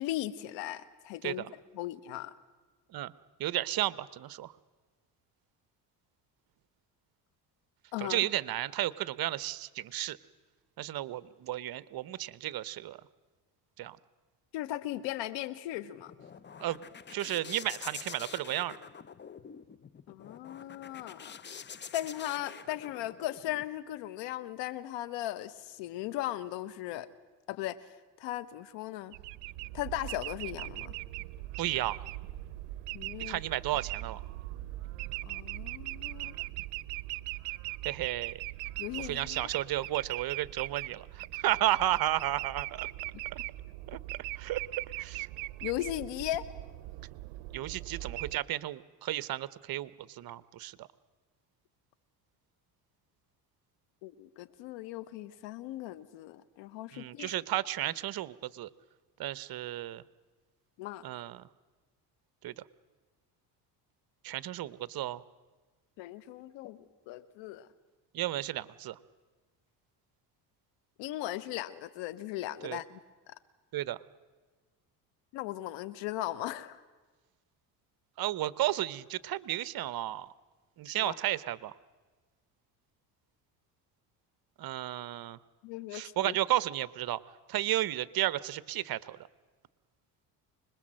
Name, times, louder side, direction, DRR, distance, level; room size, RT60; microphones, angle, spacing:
voice 1, 0.0-1.5 1.7-2.3 7.9-8.3 14.5-16.1 20.1-21.4 21.9-27.1 27.5-29.1 29.7-30.9 32.9-33.4 35.2-36.4 38.8-39.5 45.6-46.5 54.0-57.4 60.8-61.1 66.0-67.7 71.0-73.0 73.3-73.4 75.3-76.8 80.9-81.2 85.6-86.4, left 14 dB, 85° left, 17 dB, 1.3 m, -38 dB
voice 2, 3.4-4.5 8.0-10.2 10.8-13.0 13.8-14.0 16.6-16.8 17.1-18.8 31.6-32.0 33.2-34.2 37.8-38.4 39.0-42.9 43.3-43.4 43.9-44.0 44.4-44.6 45.0-45.3 47.5-50.9 56.9-58.7 59.2-60.0 61.0-61.5 62.4-62.5 64.2-65.2 68.1-69.0 72.6-72.8 73.7-74.0 78.2-80.3 80.8-81.7 84.6-85.4 85.9-87.2 87.5-89.2, right 14 dB, 55° right, 18 dB, 1.0 m, -33 dB
sound 1, 15.7-23.7, left 6 dB, 25° left, 0.8 m, -47 dB
sound 2, 29.1-48.4, right 19 dB, 85° right, 0.7 m, -40 dB
25.5 x 21.0 x 7.6 m, 1.3 s
cardioid pair, 100°, 43 cm